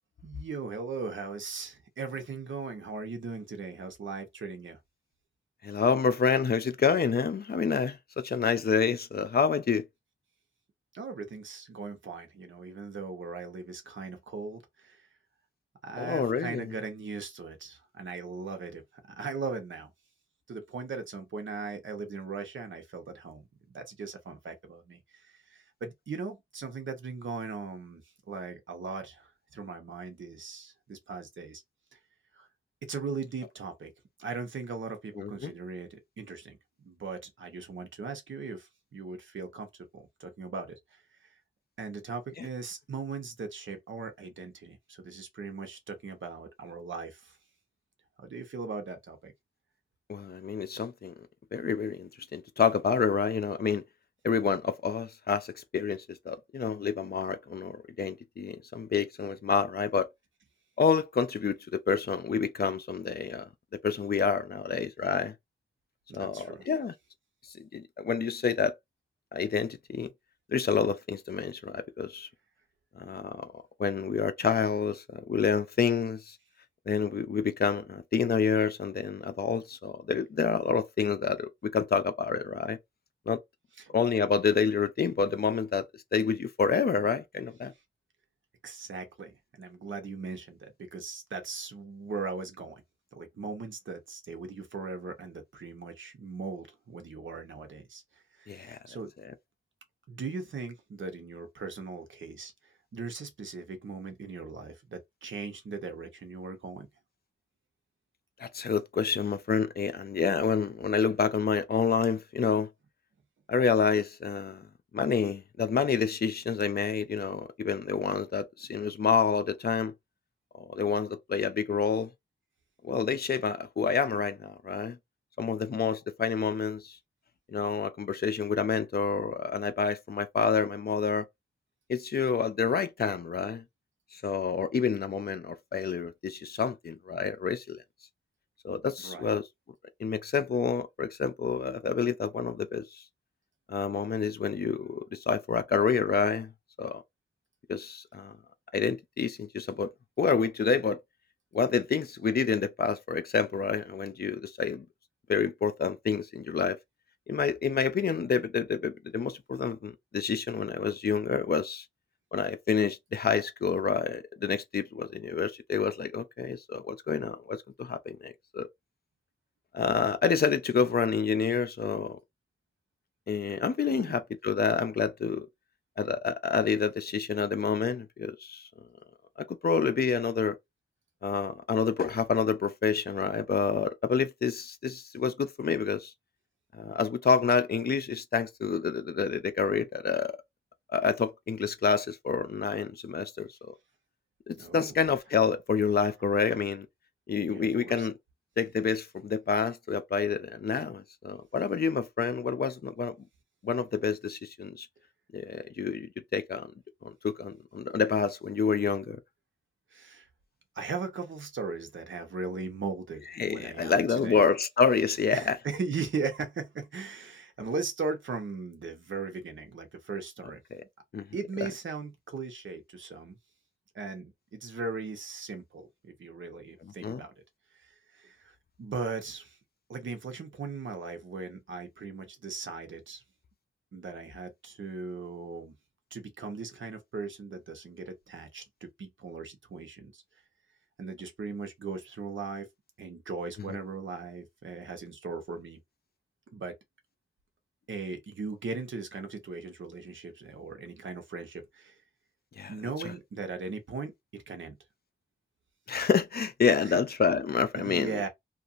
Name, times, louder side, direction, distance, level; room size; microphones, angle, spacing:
voice 1, 0.2-4.8 10.9-15.1 15.8-18.8 19.2-19.9 20.5-28.0 28.3-31.6 31.9-32.0 32.4-32.5 32.8-33.9 34.2-36.6 36.8-39.7 39.9-41.3 41.8-47.4 48.2-49.3 66.1-66.7 83.8-83.9 88.6-92.8 93.1-98.0 98.4-99.1 100.1-106.9 139.0-139.3 173.9-174.2 194.6-194.9 197.5-198.1 209.9-210.3 210.7-214.4 215.3-220.6 221.3-223.4 223.9-227.3 227.8-229.6 229.9-233.2 233.9-235.7 236.1-240.2 241.0-242.7 243.0-245.8 246.5-246.7 247.9-252.0 252.7-254.8 256.8-257.0 257.8-258.3, right 4 dB, 75° right, 0.9 m, -38 dB
voice 2, 5.6-9.8 16.0-16.7 35.2-35.5 50.1-51.1 51.5-53.8 54.2-56.0 56.3-60.1 60.8-63.5 63.8-65.3 66.1-66.9 67.7-68.7 69.3-70.1 70.5-72.3 73.0-73.5 73.8-76.3 76.9-82.8 83.3-83.4 83.9-85.8 86.1-87.7 98.5-98.8 108.4-112.7 113.5-114.6 114.9-119.9 120.7-122.1 122.8-125.0 125.4-127.0 127.5-131.2 131.9-133.6 134.1-137.8 138.6-139.4 140.0-142.8 143.7-146.5 146.8-147.0 147.7-148.3 148.7-149.9 150.2-151.0 151.5-154.8 155.3-156.8 157.3-161.8 162.3-168.7 169.7-172.2 173.3-175.5 176.0-178.7 179.4-180.6 181.2-186.1 186.8-190.4 190.9-193.5 194.5-196.9 197.3-198.1 198.6-203.1 203.6-204.9 205.3-206.7 207.0-209.2 213.4-215.6 220.7-220.8 221.1-221.3 226.8-227.2 243.7-243.8 252.6-252.7 255.9-258.1, left 6 dB, 50° left, 0.5 m, -28 dB
2.8 x 2.5 x 2.5 m
wide cardioid pair, 110°, 20 cm